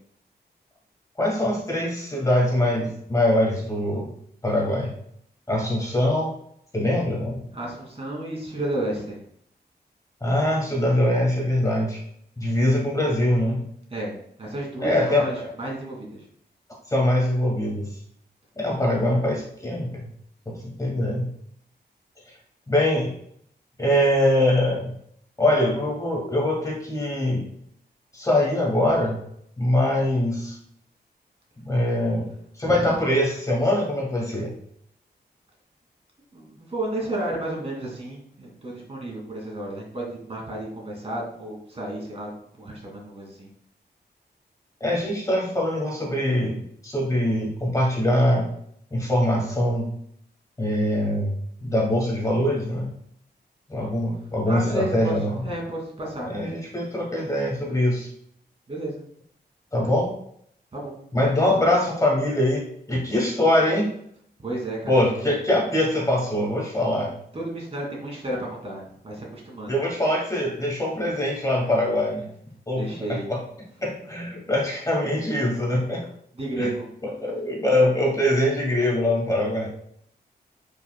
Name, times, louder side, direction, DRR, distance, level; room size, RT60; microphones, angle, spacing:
voice 1, 1.2-4.1 4.4-4.9 5.5-6.3 6.7-7.4 10.2-12.0 12.4-13.6 14.8-15.5 16.9-17.9 18.6-20.0 20.5-21.3 22.7-23.1 23.8-24.9 25.4-27.5 28.1-29.2 29.6-30.6 31.7-32.3 32.6-34.5 44.8-48.5 48.9-49.9 50.6-52.9 53.7-55.5 56.2-58.1 59.7-60.1 61.1-63.9 64.9-67.1 69.7-72.3 72.7-72.9 73.3-73.4 73.8-76.1 76.6-76.7 77.0-79.7, left 1 dB, 20° left, -3 dB, 2.0 m, -23 dB
voice 2, 7.5-9.2 13.9-16.2 32.6-32.9 36.3-42.3 42.6-43.5 54.5-55.2 55.4-56.3 58.7-59.0 60.7-61.0 64.4-65.0 67.3-69.8 72.8-73.3 76.3-76.9, right 1 dB, 35° right, -2 dB, 2.4 m, -32 dB
10.5 x 5.7 x 2.2 m, 0.66 s
wide cardioid pair, 180°, 17 cm